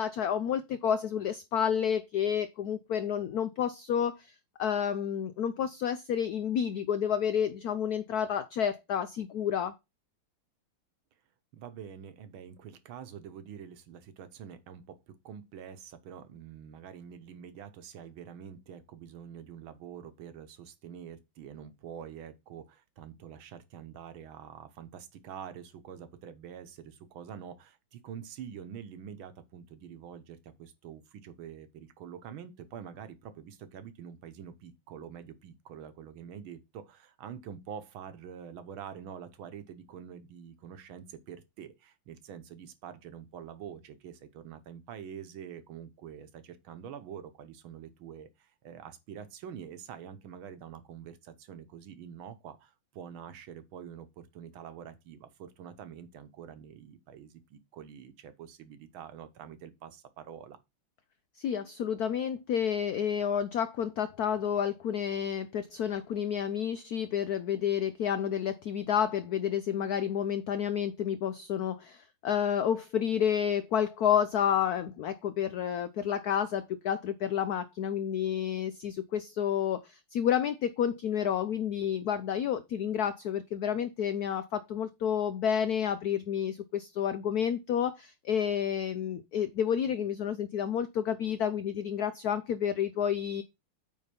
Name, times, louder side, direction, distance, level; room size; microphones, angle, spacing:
voice 1, 0.0-4.3 4.6-9.7 61.4-93.4, left 8 dB, 85° left, 0.8 m, -30 dB
voice 2, 11.5-60.6, right 8 dB, 75° right, 1.7 m, -46 dB
8.8 x 3.8 x 5.2 m
omnidirectional pair, 2.3 m